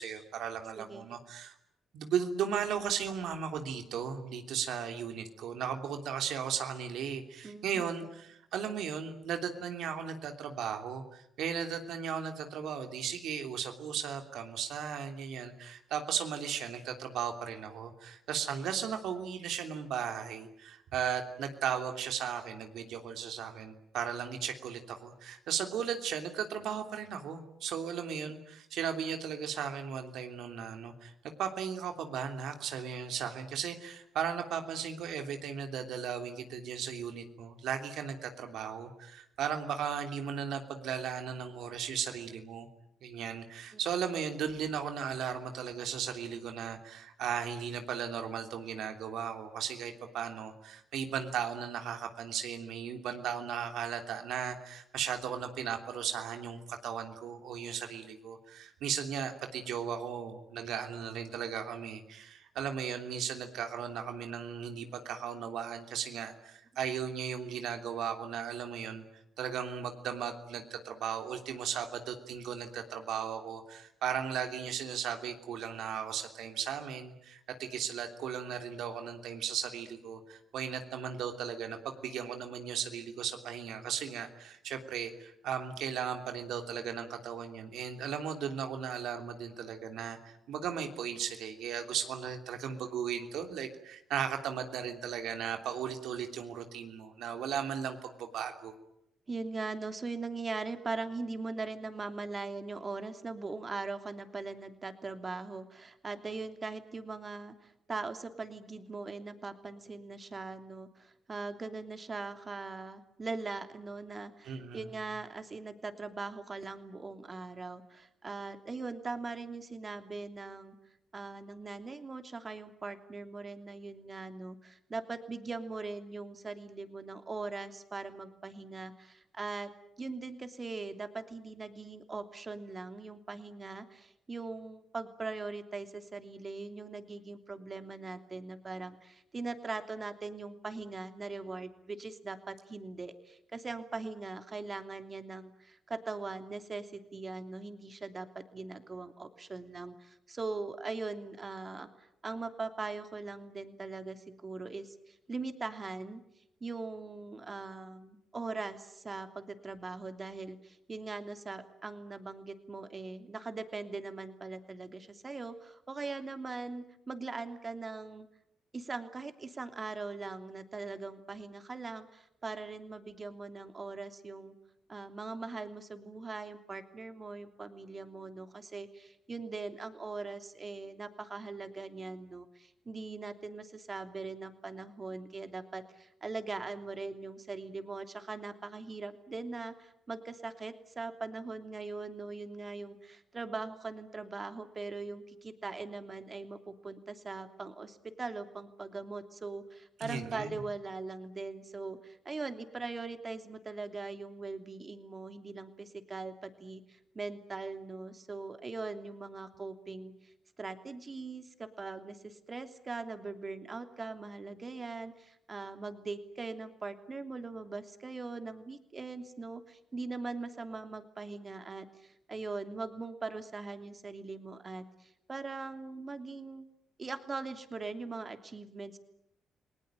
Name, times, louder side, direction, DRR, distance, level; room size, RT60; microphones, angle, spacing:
voice 1, 0.0-1.6 1.9-42.7 43.0-69.0 69.4-98.7 114.4-114.9 200.0-200.6, right 8 dB, 80° right, 6 dB, 3.1 m, -36 dB
voice 2, 0.8-1.1 7.4-7.9 43.7-43.8 99.3-120.8 121.1-129.7 130.0-156.2 156.6-168.3 168.7-174.6 174.9-226.7 227.0-229.0, right 3 dB, 30° right, 8 dB, 3.0 m, -41 dB
29.5 x 19.5 x 9.1 m, 0.77 s
cardioid pair, 90°, 0 cm